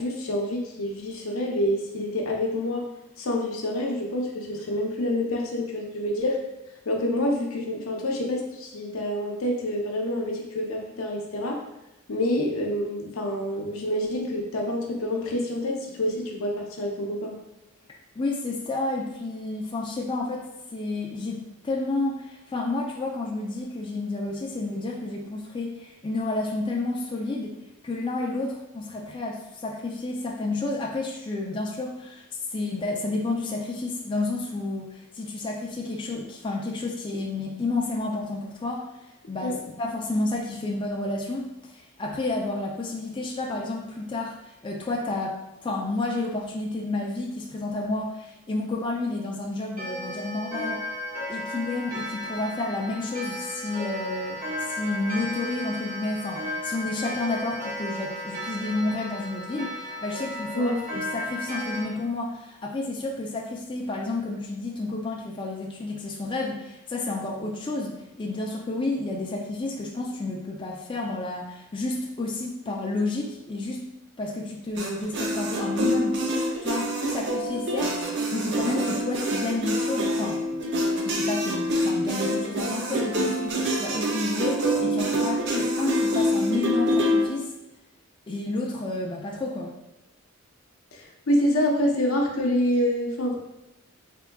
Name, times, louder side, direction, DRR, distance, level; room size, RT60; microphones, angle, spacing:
voice 1, 0.0-2.8 3.2-6.4 6.9-11.6 12.1-17.4 39.4-39.5 60.5-60.8 90.9-93.4, left 1 dB, 80° left, 0 dB, 0.7 m, -27 dB
voice 2, 18.1-20.5 20.7-27.5 27.8-32.2 32.5-38.9 39.3-50.8 51.3-73.9 74.2-76.2 76.6-80.4 81.0-87.5 88.3-89.7, left 2 dB, 25° left, -1 dB, 0.4 m, -30 dB
Clock, 49.8-61.8, left 1 dB, 40° right, 1.0 m, -34 dB
sound 1, 74.8-87.2, equal, 55° right, 0.5 m, -26 dB
3.6 x 3.5 x 2.2 m, 0.97 s
head